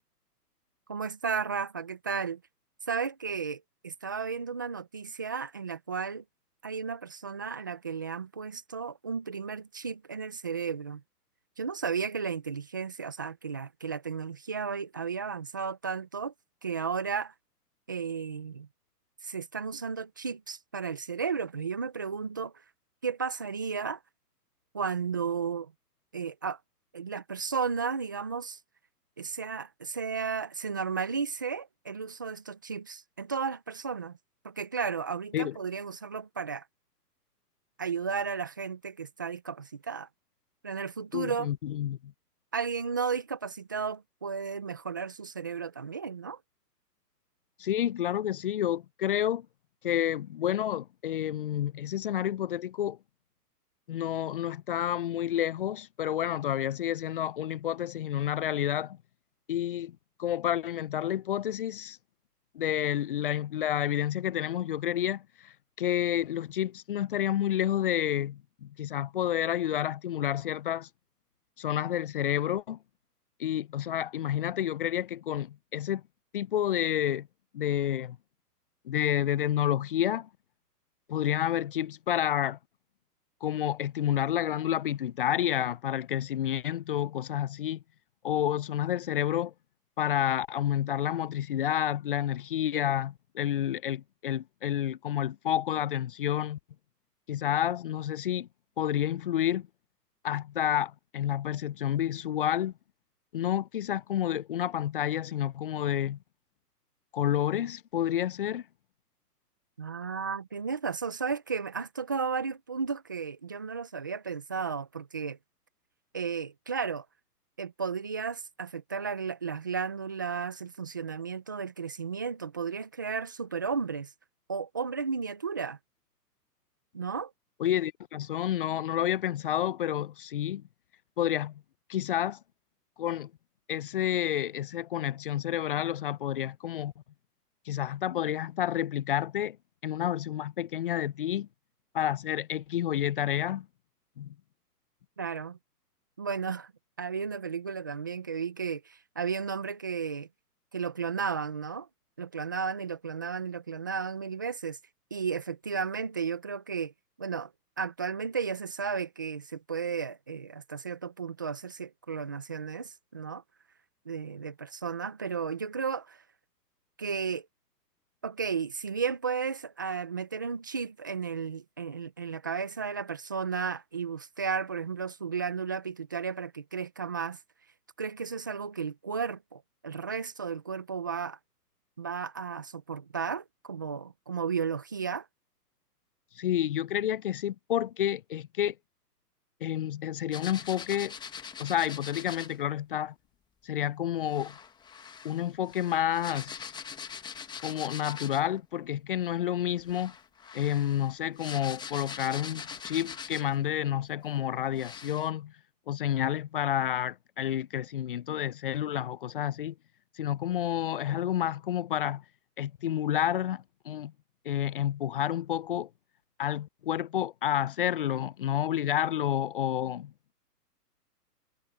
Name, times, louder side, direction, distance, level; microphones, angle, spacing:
voice 1, 0.9-2.4 2.9-6.2 6.6-11.0 11.6-16.3 16.6-17.3 17.9-18.7 19.2-22.5 23.0-24.0 24.7-25.7 26.1-26.6 26.9-28.6 29.2-34.2 34.4-36.6 37.8-40.1 40.6-41.5 42.5-46.4 109.8-115.4 116.1-117.1 117.6-124.1 124.5-125.8 126.9-127.3 145.2-145.6 146.2-146.7 147.0-150.3 150.7-151.9 152.2-154.8 155.1-156.9 157.2-157.5 157.8-163.4 164.1-166.2 167.0-167.5 168.2-177.4 178.0-181.4 182.0-185.3, right 6 dB, 15° right, 0.4 m, -34 dB
voice 2, 41.1-42.1 47.6-49.5 49.8-53.0 53.9-59.0 59.5-62.0 62.5-70.9 71.6-72.8 73.4-76.0 76.3-77.3 77.5-78.2 78.8-80.3 81.1-82.6 83.4-87.8 88.2-89.5 90.0-96.6 97.3-98.5 98.8-99.7 100.2-102.7 103.3-106.2 107.1-108.6 127.6-130.6 131.2-131.6 131.9-132.4 133.0-133.3 133.7-136.9 137.7-139.6 139.8-141.5 141.9-143.7 144.2-144.3 186.4-188.8 189.6-191.1 191.6-193.1 193.6-194.6 195.2-196.7 197.6-200.1 200.5-205.5 205.9-209.7 210.2-212.2 212.6-214.1 214.4-215.9 216.4-220.1, left 11 dB, 35° left, 0.5 m, -29 dB
sound 1, 190.3-192.6 194.3-198.6 199.8-203.7 204.2-204.3 204.7-205.3, left 7 dB, 10° left, 1.7 m, -43 dB
hypercardioid pair, 135°, 48 cm